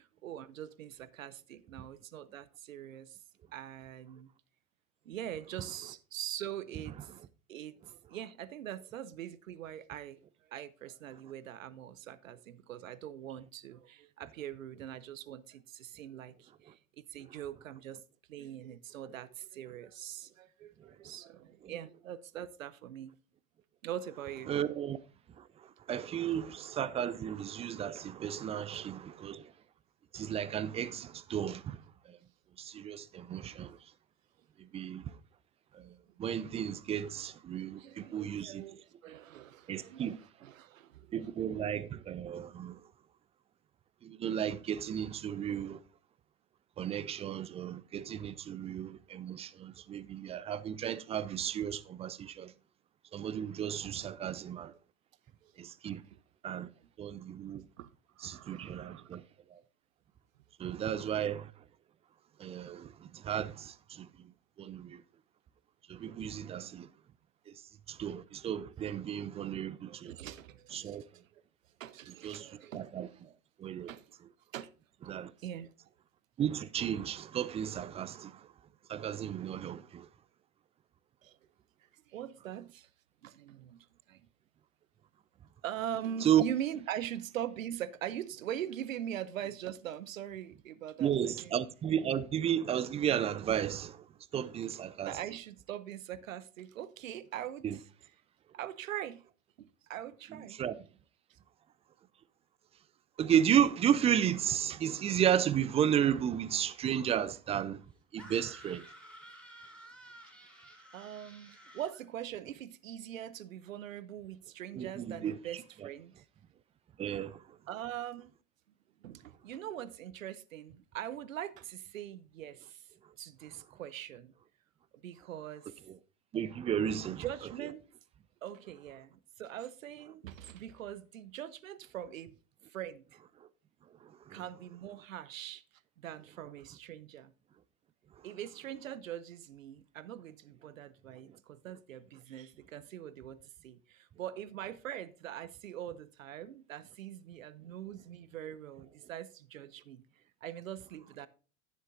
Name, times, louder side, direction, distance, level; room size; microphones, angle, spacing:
voice 1, 0.0-3.2 3.5-4.3 5.1-7.2 7.5-10.2 10.5-18.0 18.3-23.1 23.8-24.5 28.6-28.9 37.8-41.4 55.4-55.5 55.9-56.2 57.8-59.1 69.6-71.4 71.8-72.9 73.2-73.3 73.9-74.1 74.5-74.7 75.4-75.7 81.2-81.4 81.9-82.9 83.2-84.2 85.6-91.6 95.0-97.8 98.5-99.2 99.6-100.6 110.9-116.2 117.7-118.3 119.0-122.8 123.2-124.3 125.0-125.8 127.0-127.9 128.4-132.3 132.7-133.2 134.3-135.6 136.0-137.3 138.2-150.0 150.4-151.3, right 11 dB, 70° right, 0.9 m, -43 dB
voice 2, 24.5-25.0 25.4-25.5 25.9-29.5 30.1-31.8 32.1-32.2 32.6-33.8 34.6-35.2 35.7-38.6 39.7-40.2 41.1-42.8 44.0-45.8 46.8-52.5 53.1-54.7 55.6-56.0 56.4-56.7 57.0-57.6 58.2-59.2 59.5-59.6 60.6-61.5 62.4-64.1 64.6-65.0 65.9-66.9 67.9-70.1 70.7-71.0 72.2-73.1 73.6-73.9 75.1-75.3 76.4-78.5 78.9-80.1 86.2-86.4 91.0-94.1 94.3-95.2 97.6-97.8 100.3-100.7 103.2-107.8 108.1-108.8 114.7-115.4 117.0-117.4 125.9-126.0 126.3-127.2 134.0-134.4, right 9 dB, 15° right, 0.4 m, -33 dB
sound 1, 108.2-112.0, right 1 dB, ahead, 3.3 m, -53 dB
11.5 x 9.6 x 2.5 m
figure-of-eight pair, 90°, 41 cm